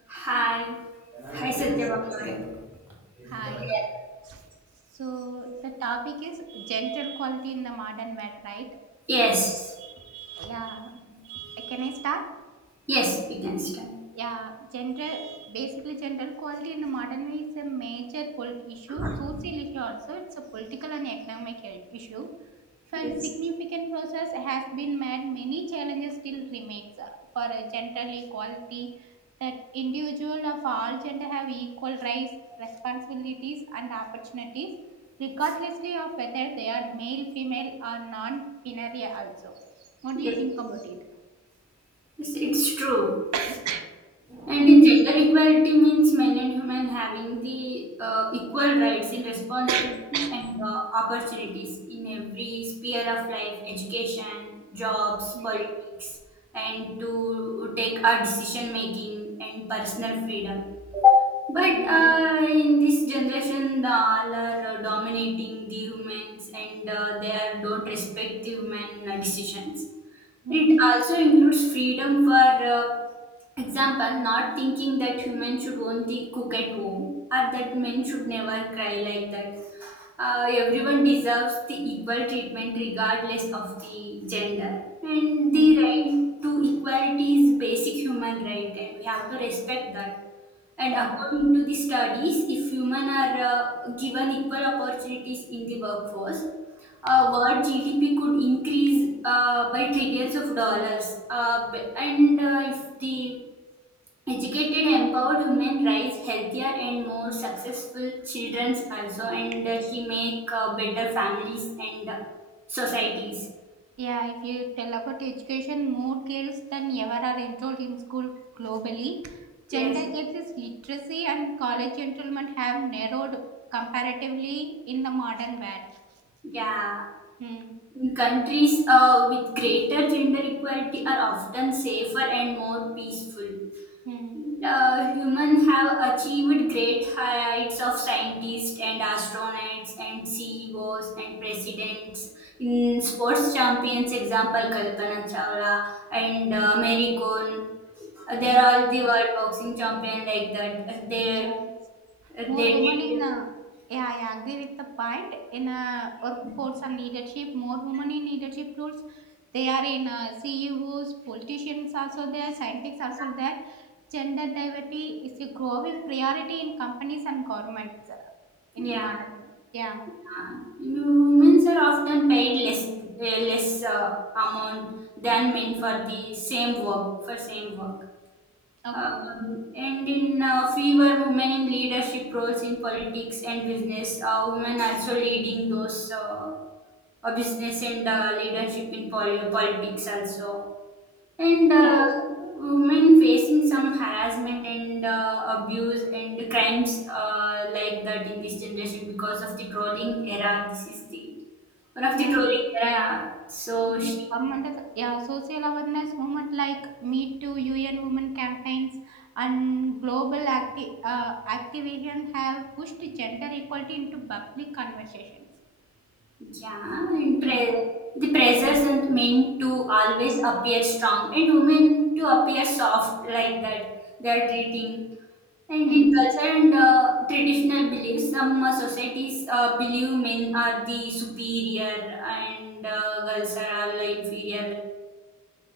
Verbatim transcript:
Hi. Hi, Satyabamare. Hi. So the topic is gender equality in the modern world, right? Yes. Yeah. Can I start? Yes, we can start. Yeah. Gender, basically, gender equality in the modern world is a major pol- issue, social issue also. It's a political and economic i- issue. While Yes. significant process has been made, many challenges still remains uh, for uh, gender equality. That individual of all gender have equal rights, responsibilities, and opportunities, regardlessly of whether they are male, female, or non-binary. Also, what do you think Yes, about it? yes, it's true. And in gender equality means men and women having the uh, equal rights in responsibility and uh, opportunities in every sphere of life, education, jobs, Yes. politics, and to take our decision making and personal freedom. But Yes. uh, in this generation, the all are uh, dominating the humans, and uh, they are, don't respect the human uh, decisions. It Yes. also includes freedom for uh, example, not thinking that humans should only cook at home or that men should never cry like that. Uh, everyone deserves the equal treatment regardless of the gender, and the Yes. right to equality is basic human right, and we have to respect that. And Yeah. according to the studies, if humans are uh, given equal opportunities in the workforce, uh, world G D P could increase uh, by trillions of dollars. Uh, b- and uh, if the educated, empowered women raise healthier and more successful children also, and uh, he make uh, better families and uh, societies. Yeah, if you tell about education, more girls than ever are enrolled in school globally. Gender Yes. gaps, literacy, and college enrollment have narrowed comparatively in the modern world. Yeah. Hmm. In countries uh, with greater gender equality are often safer and more peaceful. Hmm. Uh, humans have achieved great heights of scientists and astronauts and C E Os and presidents. In sports champions, example Kalpana Chawla and uh, Mary Kom. Uh, they're all the world boxing champion like that. Uh, They Yes. More they women in did. uh, yeah, I agree with the point. In uh, workforce and leadership, more women in leadership roles. They are in uh, C E Os, politicians also there, scientists also there. Gender diversity is a growing priority in companies and governments uh, in the Yeah. modern. Yeah. Uh, Women are often paid less uh, less uh, amount than men for the same work for same work. Okay. Um, and in uh, fewer women in leadership roles in politics and business, uh, women also leading those uh, uh, business and uh, leadership in pol- politics also. And Yeah. uh, women facing some harassment and uh, abuse and crimes uh, like that in this generation because of the trolling era. This is the one of the Yeah. trolling era. So Yes, she, government is, yeah, social awareness movement like Me Too, U N Women campaigns, and global acti- uh, activation have pushed gender equality into public conversations. yeah, and pre- Yeah. the pressures and men to always appear strong and women to appear soft like that. They are treating. And in Hmm. culture and uh, traditional beliefs, some uh, societies uh, believe men are the superior and uh, girls are all inferior.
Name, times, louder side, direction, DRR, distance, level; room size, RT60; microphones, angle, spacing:
voice 1, 0.1-0.8 1.1-2.5 3.2-3.8 5.4-5.6 9.1-9.7 11.1-11.2 12.9-14.0 18.9-19.4 23.0-23.2 40.1-40.3 42.2-43.1 44.3-55.7 56.0-56.1 56.5-60.6 60.9-61.2 61.5-69.8 70.5-73.0 73.6-90.1 90.8-96.4 97.0-103.4 104.3-112.2 112.7-113.5 119.7-120.0 126.4-127.1 127.9-133.6 134.3-147.6 148.0-151.5 152.3-152.9 168.8-169.1 170.3-174.9 175.2-177.9 178.9-186.5 187.2-190.7 191.4-201.3 202.0-204.1 216.4-217.8 218.1-223.8 224.2-225.1 225.7-234.7, equal, 10° right, -3 dB, 0.5 m, -24 dB
voice 2, 3.3-3.7 4.3-4.4 5.0-8.7 9.8-10.9 11.2-12.3 14.1-22.3 22.9-28.9 29.4-32.3 32.6-34.8 35.2-39.6 40.0-41.0 43.3-43.9 44.6-44.8 49.7-50.3 55.3-55.6 61.7-61.9 70.4-70.7 85.5-85.8 90.9-91.2 114.0-119.4 119.7-125.9 127.4-127.8 134.1-134.4 148.8-149.0 151.3-151.7 152.5-153.5 153.9-159.2 159.5-163.8 164.1-168.2 168.8-169.5 169.7-170.1 178.8-179.3 191.8-192.0 202.1-202.5 204.0-215.3 217.4-217.7 225.9-226.2, right 5 dB, 75° right, 6 dB, 0.3 m, -31 dB
3.2 x 2.0 x 3.5 m, 1.2 s
head